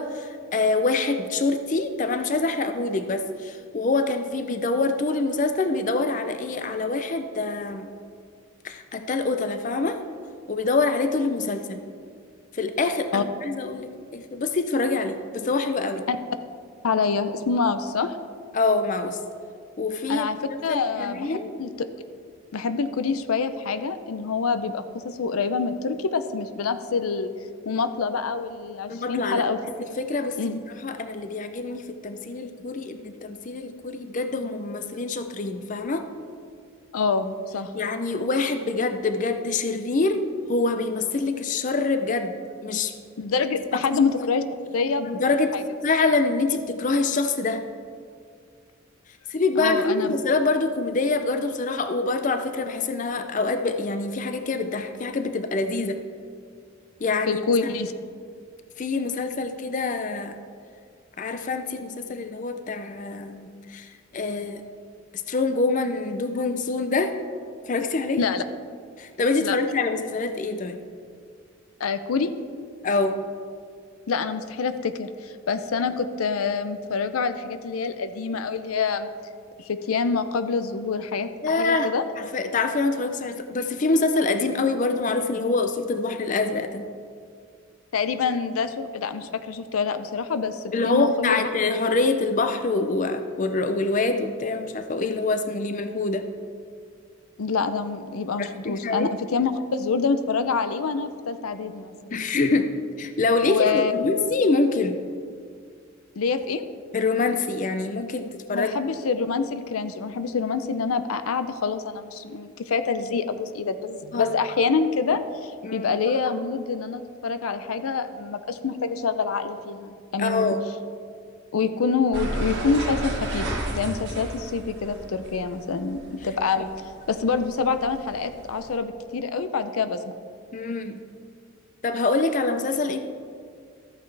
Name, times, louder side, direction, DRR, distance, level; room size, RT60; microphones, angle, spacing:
voice 1, 0.0-7.9 8.6-10.0 10.5-11.8 12.5-16.0 18.5-19.2 19.8-21.5 28.9-29.4 30.0-30.5 30.8-36.1 37.7-40.2 40.5-42.3 42.6-42.9 43.7-44.3 45.0-45.6 45.8-47.6 49.3-56.0 57.0-57.4 58.8-60.4 61.2-64.6 65.3-67.1 67.7-68.2 69.0-70.8 72.8-73.2 81.4-81.9 82.2-86.9 90.7-96.3 98.4-99.1 102.1-105.0 106.9-108.7 114.1-114.3 115.6-115.9 120.2-120.6 130.5-131.0 131.8-133.0, left 3 dB, 35° left, 8 dB, 0.4 m, -25 dB
voice 2, 16.8-18.1 20.1-20.4 20.6-21.9 22.5-27.3 27.7-29.6 30.4-30.6 36.9-37.7 43.2-44.4 44.7-45.6 49.6-50.1 57.3-57.9 68.2-68.4 69.4-69.6 71.8-72.3 74.1-79.1 79.6-81.3 81.6-82.0 87.9-91.5 97.4-101.9 103.5-103.9 106.2-106.6 108.5-120.5 121.5-123.5 123.7-126.7 127.1-130.0, left 5 dB, 85° left, 11 dB, 0.5 m, -26 dB
sound 1, 122.1-126.8 127.1-128.7, right 1 dB, 55° right, 1.6 m, -32 dB
13.0 x 8.8 x 3.3 m, 2.1 s
head